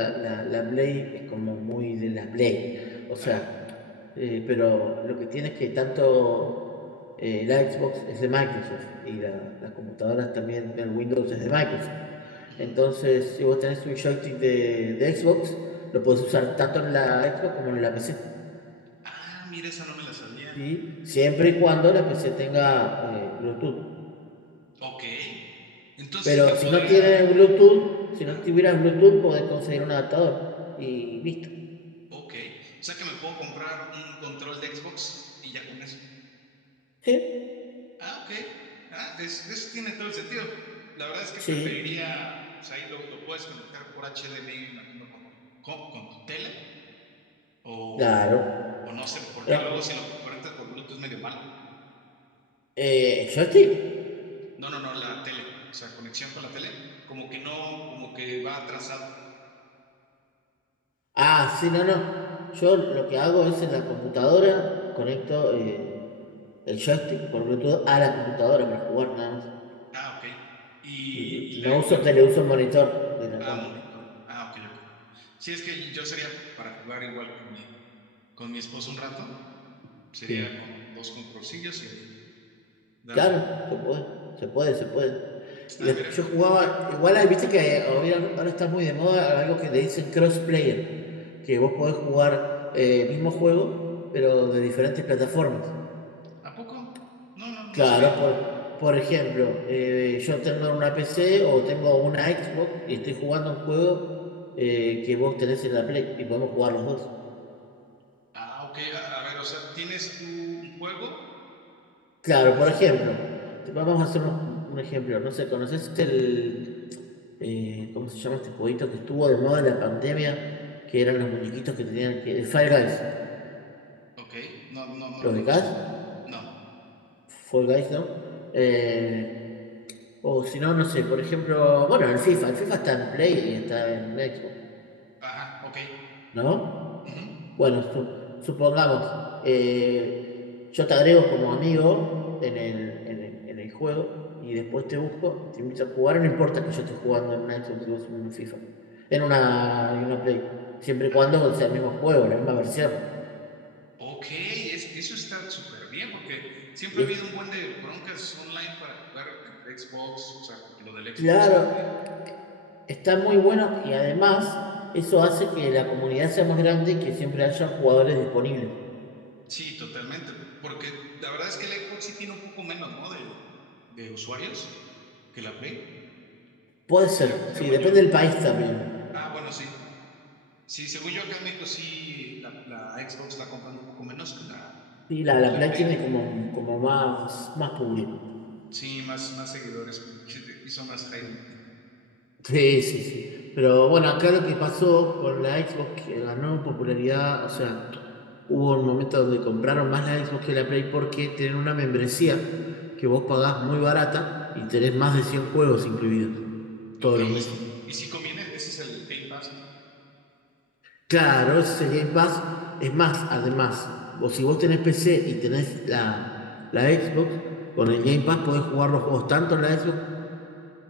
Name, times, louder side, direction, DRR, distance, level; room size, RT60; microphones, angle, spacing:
voice 1, 0.0-3.4 4.2-6.6 7.2-11.8 12.6-15.5 15.9-18.2 20.6-23.8 26.3-27.9 28.2-30.4 30.8-31.4 37.0-37.2 41.5-41.7 48.0-48.4 49.5-49.7 52.8-53.7 61.2-62.1 62.5-64.7 65.0-65.9 66.7-69.4 71.1-73.6 80.3-80.5 83.1-83.5 83.7-84.0 84.4-85.2 85.8-90.8 91.5-92.4 92.7-93.7 94.1-95.6 97.7-98.4 98.8-104.0 104.6-107.0 112.2-113.2 113.7-116.6 117.4-120.4 120.9-123.0 125.2-125.7 127.5-128.1 128.5-129.3 130.2-134.5 136.3-136.6 137.6-138.1 138.4-139.1 139.4-140.1 140.7-142.1 142.4-144.1 144.4-148.6 149.1-150.4 150.8-153.0 157.0-157.1 161.2-161.7 162.9-164.5 164.9-168.7 176.9-177.3 177.6-178.9 185.1-188.1 191.2-191.3 192.4-193.2 193.6-197.8 198.5-202.4 203.0-204.3 204.6-206.3 207.0-207.5 211.1-212.4 212.8-213.9 214.1-216.3 216.7-217.4 217.8-220.0, left 3 dB, 40° left, 8 dB, 0.7 m, -22 dB
voice 2, 12.5-12.8 19.0-20.6 24.8-25.4 26.0-27.1 28.3-28.4 32.1-36.0 38.0-38.5 38.9-40.5 41.0-42.4 42.6-45.2 45.6-46.5 47.6-48.3 48.9-51.4 54.6-55.5 55.7-56.7 57.1-59.1 69.9-70.4 70.8-72.0 73.4-74.0 74.3-74.7 75.1-77.7 78.4-79.3 80.1-82.1 83.0-83.3 85.7-86.2 96.4-96.9 97.4-98.1 108.3-111.2 112.5-112.7 124.2-125.6 126.3-126.5 135.2-135.9 137.0-137.3 151.1-151.3 154.0-156.4 156.8-161.6 169.5-170.4 170.6-173.3 173.9-174.7 175.3-175.8 177.2-178.0 179.1-179.7 180.7-184.7 185.4-185.9 188.7-191.2 191.5-191.6 207.0-207.5 207.9-209.6, right 2 dB, 45° right, 2 dB, 1.5 m, -36 dB
19.0 x 10.5 x 5.7 m, 2.8 s
head